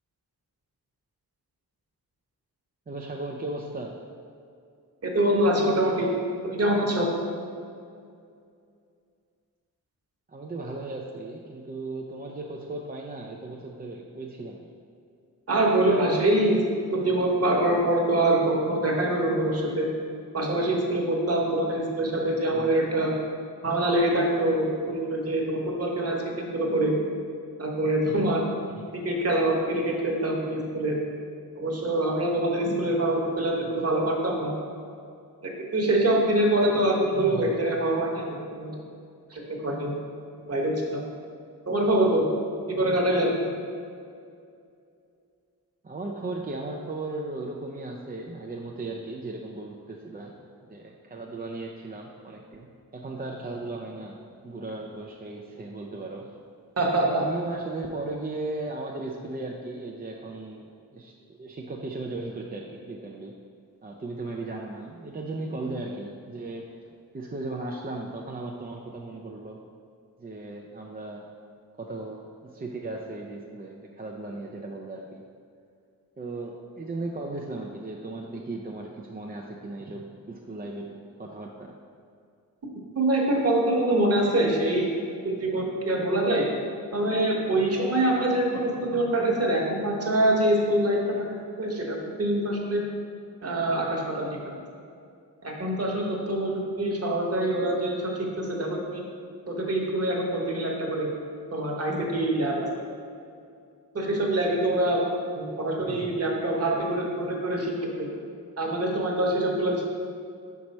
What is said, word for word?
Hello সাগর, কি অবস্থা? এতে বন্ধু আছি মোটামুটি। তুমি কেমন আছো? আমি তো ভালোই আছি, কিন্তু তোমার যে খোঁজ খবর পাই না এত বছর ধরে, কই ছিলা? আর বললো না, সেই স্কুল জীবন পার করার পর তো আর কখনো দেখাই হলো না তোমার সাথে। পাশাপাশি স্কুলে পড়তাম, তোমাদের স্কুলের সাথে যে আমাদের একটা ঝামেলা লেগে থাকতো। স্কুলে যে তোমার ফুটবল খেলার স্মৃতিগুলোর উপরে, তারপরে তোমার ক্রিকেট খেলা, ক্রিকেট খেলতাম ওই স্কুলের। অবশ্য আমরা তোমাদের স্কুলের ভালো প্লেয়ারদের মতো ভালো পারতাম না, কিন্তু সেই সব দিনের পরে তো আর বন্ধু এক জায়গায় হওয়া হয় নাই, তোমার একটা ঘরে বাইরে ছিলাম। তোমার খবর বলো, কি করে কাটাইলে এখন? আমার খবর কি, আমার খবর ওরকমই আছে, আগের মতোই আর কি, যেরকম বলতেছিলা যে খেলাধুলা নিয়ে ছিলাম অনেকদিন। এখন তো আর খেলাধুলা হয় না, বুড়ার বয়স হয়ে গেছে বলতে পারো। আমিও আসলে পরে গিয়ে আমাদের স্কুলে আর কি, এই যে এখন শি- শিক্ষক হিসেবে জয়েন করেছি আর কি রিসেন্টলি। তুমি তো মেবি জানো না, এটার জন্যই কল দেয় আর কি, যে স্কুলে যখন আসলাম তখন আবার তোমার কথা মনে পড়লো, যে আমরা কত স্মৃতি আছে এই যে স্কুলে, যে খেলাধুলা নিয়ে যেটা বললে আর কি। তো এই জন্যই কল দিয়েছিলাম আর কি, যে তোমার দেখি তোমার কিছু মনে আছে কিনা এইসব স্কুল লাইফের কথাবার্তা। স্কুল লাইফের কথা বন্ধু মনে আছে, সেই স্কুল জীবন কি আর ভোলা যায়? তবে ওই সময় আমরা যেরকম স্কুল জীবন কাটাইছি আর এখন বাচ্চারা যে স্কুল লাইফটা কাটাচ্ছে সেটার মধ্যে কিন্তু আসলে আহ আকাশ পাতাল ডিফারেন্স। এখন তো আসলে তথ্য প্রযুক্তির সহায়তায় ওরা যে সব শিখতেছে, দেখো তুমি, প্রত্যেকটা স্কুলে এখন বলতে গেলে একটা করে তোমার আইসিটি ল্যাব আছে। তো সেসব ল্যাবে তো ওরা উম, সরাসরি ল্যাপটপ হাতে করে ধরে ধরে শিখতেছে। আমাদের সময় তো আর সেসব গুলো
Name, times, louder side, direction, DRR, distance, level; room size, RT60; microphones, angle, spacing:
voice 1, 2.9-3.9 10.3-14.7 22.5-22.7 28.1-28.2 37.1-37.5 45.8-50.3 50.7-52.7 52.9-56.3 57.1-63.3 63.8-66.7 67.1-69.6 70.2-71.2 71.8-75.2 76.2-80.0 80.3-81.7 105.8-106.1, right 2 dB, 25° right, -1 dB, 0.5 m, -36 dB
voice 2, 5.0-6.1 6.4-7.1 15.5-19.9 20.3-23.2 23.6-27.0 27.6-28.4 29.0-31.0 31.6-34.5 35.4-38.7 39.3-40.0 40.5-41.0 41.7-42.3 42.7-43.6 56.8-57.1 82.9-84.9 85.2-86.5 86.9-92.8 93.4-94.6 95.4-99.0 99.5-101.1 101.5-102.7 103.9-108.1 108.6-109.8, right 1 dB, 40° right, -1 dB, 1.2 m, -25 dB
5.0 x 4.7 x 4.2 m, 2.4 s
cardioid pair, 60°, 37 cm